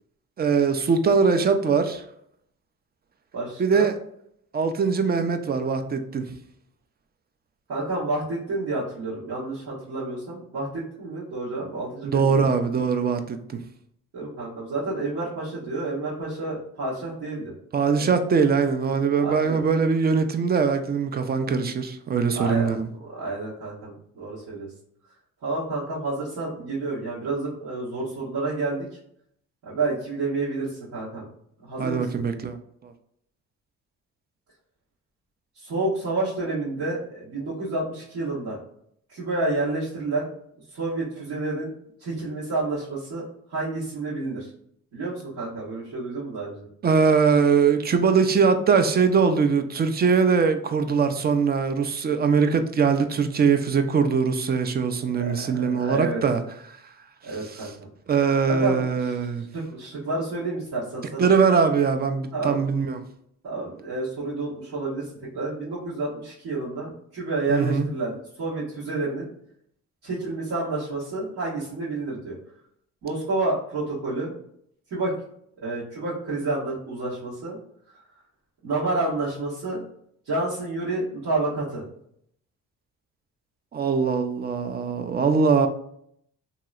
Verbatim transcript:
Ee, Sultan Reşat var. Bir Başka? de altıncı Mehmet var, Vahdettin. Kankam Vahdettin diye hatırlıyorum. Yanlış hatırlamıyorsam. Vahdettin mi? Doğru cevap. Altıncı Doğru Mehmet mi? abi, doğru, Vahdettin. Değil mi kankam? Zaten Enver Paşa diyor. Enver Paşa padişah değildi. Padişah değil, aynen. O hani ben ben Aynen. böyle bir yönetimde belki dedim kafan karışır. Öyle sorayım Aynen. dedim. Aynen kankam. Doğru söylüyorsun. Tamam kankam, hazırsan geliyorum. Yani biraz da e, zor sorulara geldik. Ya belki bilemeyebilirsin kankam. Hazır Hadi bakayım, mısın? bekle. Soğuk Savaş döneminde e, bin dokuz yüz altmış iki yılında Küba'ya yerleştirilen Sovyet füzelerinin çekilmesi anlaşması hangi isimle bilinir? Biliyor musun kanka? Böyle bir şey duydun mu daha önce? Ee, Küba'daki hatta şey de olduydu. Türkiye'ye de kurdular sonra. Rus, Amerika geldi Türkiye'ye füze kurdu, Rusya'ya şey olsun diye, misilleme Ee, olarak evet. da. Evet kankam. Kankam Ee, şık, şıkları söyleyeyim istersen sana. Tıkları ver abi ya, ben bir- tam Tamam. bilmiyorum. Tamam. Ee, soruyu da unutmuş olabilirsin tekrar. bin dokuz yüz altmış iki yılında Küba'ya Hı hı. yerleştirilen Sovyet füzelerinin çekilmesi anlaşması hangisinde bilinir diyor. Moskova protokolü, Küba e, Küba krizi Anla- uzlaşması, Namara anlaşması, Johnson-Uri mutabakatı. Allah Allah. Allah.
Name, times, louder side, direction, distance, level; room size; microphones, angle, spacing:
voice 1, 0.4-2.0 3.6-4.0 4.5-6.3 12.0-13.6 17.7-22.9 31.8-32.6 32.8-32.9 46.8-56.4 58.1-59.5 61.2-63.0 67.5-67.9 83.7-85.7, right 5 dB, 35° right, 0.4 m, -22 dB
voice 2, 3.3-4.0 7.7-12.4 14.1-17.5 17.8-18.1 19.2-19.6 22.3-24.7 25.4-28.9 29.6-31.2 31.6-32.2 35.5-38.6 39.1-40.3 40.7-41.7 42.0-43.2 43.5-44.5 44.9-46.6 55.1-55.4 55.7-56.2 57.2-57.9 58.5-61.3 62.3-62.6 63.4-69.3 70.0-72.3 73.0-74.4 74.9-75.1 75.6-77.6 77.9-78.0 78.6-79.8 80.2-81.8, right 2 dB, 85° right, 1.3 m, -29 dB
3.0 x 2.8 x 2.3 m
cardioid pair, 90°, 30 cm